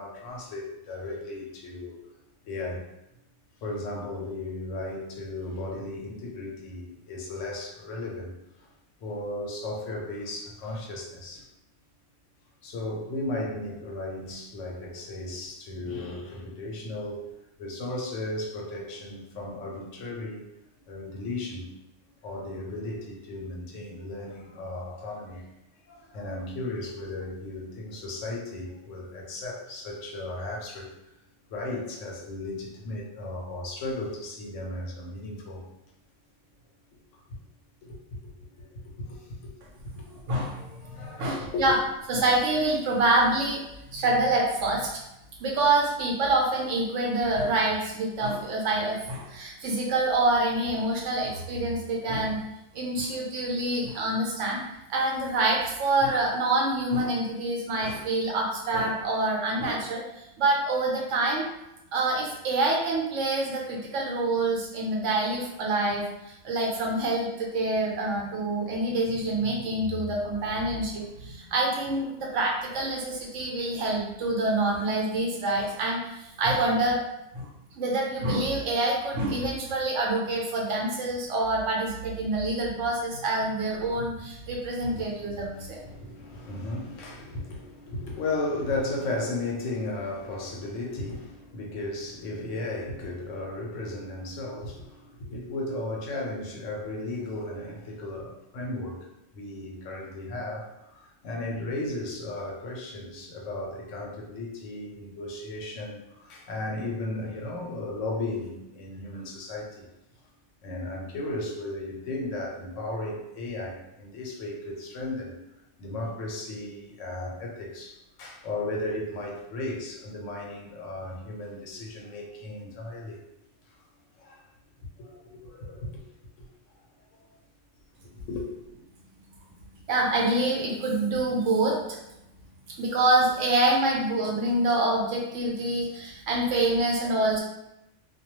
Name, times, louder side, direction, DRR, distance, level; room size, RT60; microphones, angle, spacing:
voice 1, 0.0-2.0 2.4-2.9 3.6-8.7 9.0-11.4 12.6-17.3 17.6-20.5 20.8-21.7 22.2-25.5 25.9-30.9 31.5-35.7 36.9-37.0 37.3-37.4 37.8-41.7 84.8-99.0 99.3-109.9 110.6-115.4 115.8-123.2 123.7-123.8 124.2-124.4 125.0-126.0 126.4-126.5 126.7-126.8 128.0-128.4, left 2 dB, 80° left, -1 dB, 1.0 m, -35 dB
voice 2, 40.3-40.6 41.2-41.8 42.1-43.6 43.9-44.9 45.4-52.4 52.7-54.6 54.9-61.5 61.9-77.0 77.3-77.5 77.8-85.8 129.9-132.0 132.8-137.4, right 2 dB, 80° right, -1 dB, 1.0 m, -26 dB
2.2 x 2.2 x 3.0 m, 0.88 s
omnidirectional pair, 1.3 m